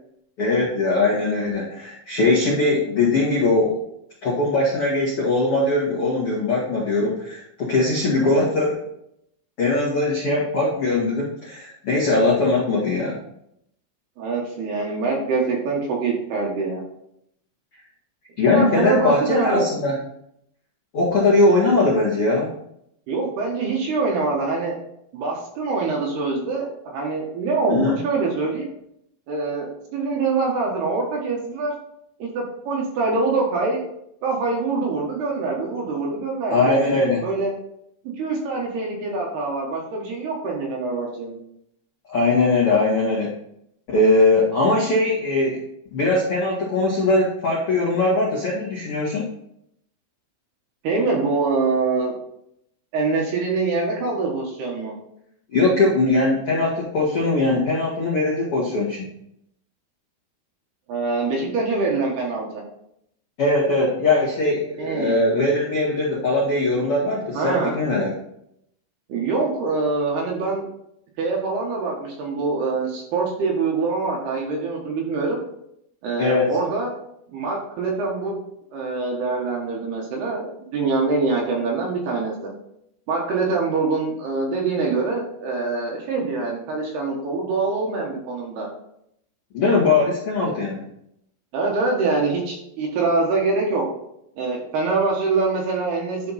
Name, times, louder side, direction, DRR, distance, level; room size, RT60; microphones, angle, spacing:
voice 1, 0.4-3.8 4.2-8.7 9.6-13.1 18.4-19.9 20.9-22.5 27.7-28.0 36.5-37.2 42.1-43.3 43.9-45.6 45.9-49.2 55.5-59.1 63.4-68.1 76.2-76.5 89.5-90.8, left 2 dB, 75° left, -6 dB, 1.3 m, -20 dB
voice 2, 14.2-16.8 18.5-19.7 23.1-24.7 25.1-28.7 29.3-31.7 32.2-33.8 34.2-37.0 37.2-37.5 38.2-41.4 50.8-52.1 52.9-54.9 60.9-62.6 64.8-65.2 67.3-67.7 69.1-70.6 71.2-75.4 76.0-76.9 77.3-78.3 78.7-82.5 83.1-88.7 91.5-93.8 94.4-96.3, right 3 dB, 65° right, -1 dB, 2.8 m, -24 dB
11.0 x 4.3 x 4.1 m, 0.75 s
omnidirectional pair, 5.8 m